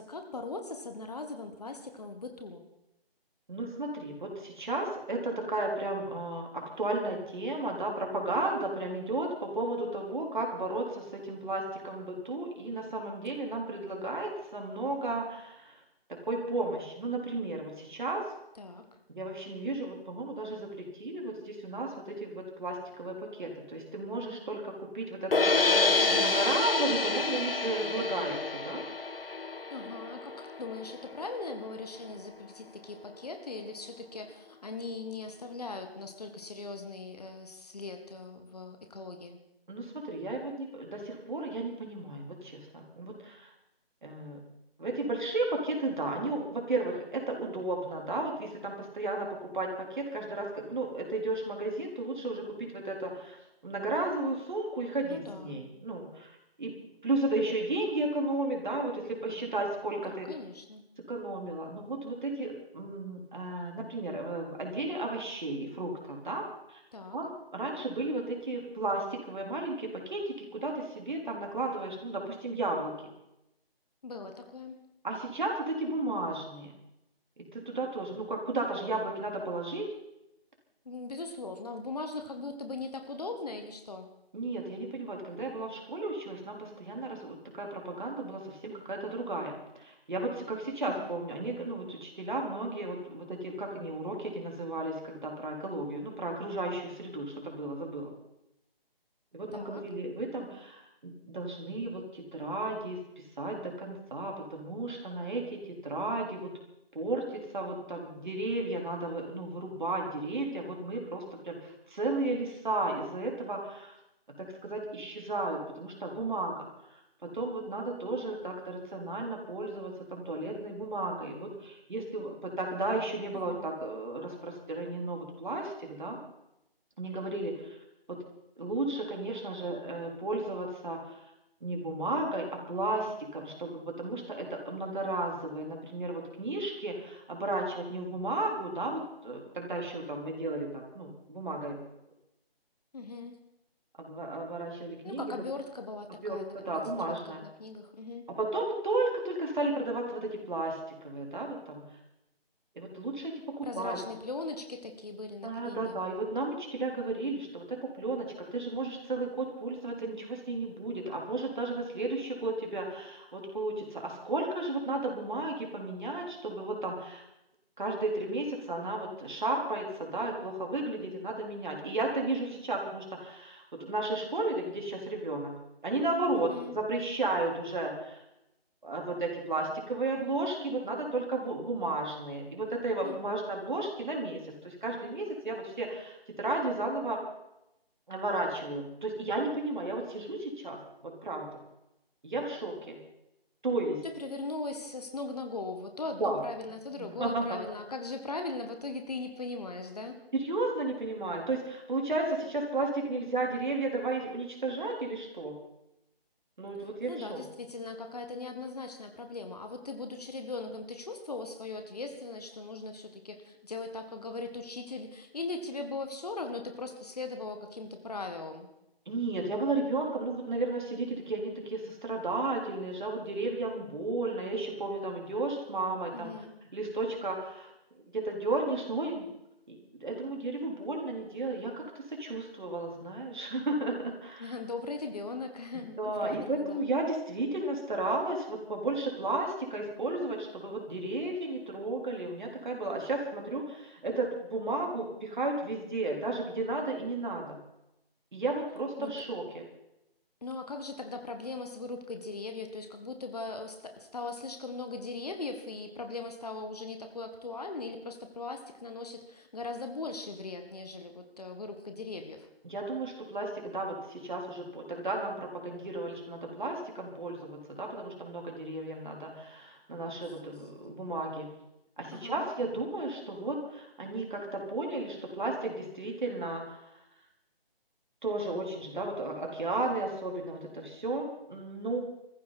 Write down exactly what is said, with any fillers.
Как бороться с одноразовым пластиком в быту? Ну смотри, вот сейчас это такая прям, а, актуальная тема, да, пропаганда прям идет по поводу того, как бороться с этим пластиком в быту. И на самом деле нам предлагается много такой помощи. Ну, например, вот сейчас Так. я вообще не вижу, вот, по-моему, даже запретили вот здесь у нас вот эти вот пластиковые пакеты. То есть ты можешь только купить вот этот пакет многоразовый, по-моему, он еще и разлагается, да? Ага, а как думаешь, это правильное было решение запретить такие пакеты, или все-таки они не оставляют настолько серьезный э, след э, в экологии? Ну смотри, я его не п до сих пор я не понимаю, вот честно. Вот Э, эти большие пакеты, да, они, во-первых, это удобно, да, вот если там постоянно покупать пакет, каждый раз, как, ну, это идешь в магазин, то лучше уже купить вот эту многоразовую сумку и Ну ходить да, с ней. Ну, и плюс это еще и деньги экономит, да, вот если посчитать, сколько да, ты конечно. сэкономила. Но вот, вот эти, м, э, например, э, в отделе овощей и фруктов, да, Так, там раньше были вот эти пластиковые маленькие пакетики, куда ты себе там накладываешь, ну, допустим, яблоки. было такое. А сейчас вот эти бумажные. И ты туда тоже, ну как, куда-то же яблоки надо положить. М, Безусловно, в бумажных как будто бы не так удобно или что? Нет, я не понимаю, вот когда я была в школе училась, нам постоянно раз, вот такая пропаганда была совсем какая-то другая. Я вот с- как сейчас помню, они, ну вот учителя многие, вот, вот эти, как они, уроки эти назывались, когда про экологию, ну про окружающую среду, что-то было, забыла. И вот нам Так. говорили, вы там должны вот тетради списать до конца, потому что на эти тетради вот портится, вот там деревья надо, вы- ну, вырубать деревья, вот мы просто прям целые леса из-за этого, так сказать, исчезают, потому что бумага. Потом вот надо тоже как-то рационально пользоваться там туалетной бумагой. Вот если вот тогда еще не было вот так э, распространено вот пластик, да, они говорили, вот лучше, конечно же, э, пользоваться не бумагой, а пластиком, чтобы, потому что это многоразовые. Например, вот книжки оборачивать не в бумагу, да, вот э, тогда еще там мы делали так, ну, бумагой Мгм. обва- оборачивали Ну, книги, как вот обертка была такая, обертка, да, подстилка бумажная. на книгах. А Мгм. потом только-только стали продаваться вот эти пластиковые, да, вот там. И вот лучше эти покупать. Прозрачные пленочки такие были на Да-да-да. И книге. вот нам учителя говорили, что вот эта пленочка, ты же можешь целый год пользоваться, ничего с ней не будет, а может даже на следующий год тебя вот получится. А сколько же вот надо бумаги поменять, чтобы вот там каждые три месяца она вот шарпается, да, и плохо выглядит, и надо менять. И я это вижу сейчас, потому что вот в нашей школе, где сейчас ребенок, они наоборот Мгм. запрещают уже а, вот эти пластиковые обложки, вот надо только бу бумажные. И вот этой вот М. бумажной обложки на месяц. То есть каждый месяц я вот все тетради заново наворачиваю. То есть я не понимаю, я вот сижу сейчас, вот правда, я в шоке. То Ты есть, перевернулась с ног на голову. То одно да. правильно, то другое правильно. А как же правильно, в итоге ты и не понимаешь, да? Серьезно не понимаю. То есть, получается, сейчас пластик нельзя, деревья давай уничтожать или что? Ну вот вот я в Ну да, шоке. действительно, какая-то неоднозначная проблема. А вот ты, будучи ребенком, ты чувствовала свою ответственность, что нужно все-таки делать так, как говорит учитель? Или тебе было все равно, ты просто следовала каким-то правилам? Нет, я была ребенком, ну вот, наверное, все дети такие, они такие сострадательные, жалуют деревьям больно. Я еще помню, там идешь с мамой, там Мгм. листочка где-то дернешь, ну ой, и этому дереву больно, не делай. Я как-то сочувствовала, знаешь. Добрый ребенок. Да, и Правильно, поэтому да. я действительно старалась вот побольше пластика использовать, чтобы вот деревья не трогали. У меня такая была. А сейчас смотрю, эту бумагу пихают везде, даже где надо и не надо. И я вот просто в Ну, т- шоке. ну а как же тогда проблема с вырубкой деревьев? То есть как будто бы э, ста- стало слишком много деревьев, и проблема стала уже не такой актуальной, или просто пластик наносит гораздо больше вред, нежели вот э, вырубка деревьев? Я думаю, что пластик, да, вот сейчас уже, по- тогда нам пропагандировали, что надо пластиком пользоваться, да, потому что много деревьев надо на нашей вот э, бумаге. А Ага. сейчас я думаю, что вот они как-то поняли, что пластик действительно тоже очень же, да, вот о- океаны особенно, вот это все. Ну,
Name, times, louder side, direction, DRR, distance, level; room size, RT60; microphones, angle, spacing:
voice 1, 0.0-2.6 18.6-18.9 29.7-39.4 55.0-55.7 60.1-60.8 66.9-67.2 74.0-74.8 80.8-84.1 90.8-91.2 99.5-99.8 123.3-123.7 142.9-143.4 145.0-148.2 153.6-156.0 176.3-176.7 183.0-183.4 194.2-200.2 207.1-218.7 226.1-226.5 234.4-236.9 249.0-249.1 250.4-262.5 272.1-272.5, left 3 dB, 40° left, 6 dB, 1.7 m, -39 dB
voice 2, 3.5-15.8 16.1-18.2 19.1-28.8 39.7-43.5 44.0-44.4 44.8-56.7 57.0-60.3 61.1-66.4 66.7-66.8 67.1-73.1 75.0-76.7 77.4-79.9 84.3-98.1 99.3-106.5 106.9-114.0 114.4-126.2 127.0-127.8 128.1-128.2 128.6-131.2 131.6-141.8 144.0-145.3 146.2-147.4 148.3-151.8 152.7-154.0 155.4-167.2 167.8-175.5 175.8-178.2 178.8-187.2 188.1-191.6 192.2-193.0 193.6-194.1 196.2-196.4 196.9-197.6 200.3-205.6 206.6-207.4 219.1-226.4 226.7-229.3 229.7-234.5 236.0-247.6 248.3-249.6 262.6-271.5 272.0-277.0 278.2-282.0, right 2 dB, 50° right, 1 dB, 4.1 m, -34 dB
sound 1, 25.3-31.5, left 3 dB, 65° left, 1.4 m, -28 dB
22.5 x 15.0 x 4.3 m, 0.87 s
figure-of-eight pair, 160°, 31 cm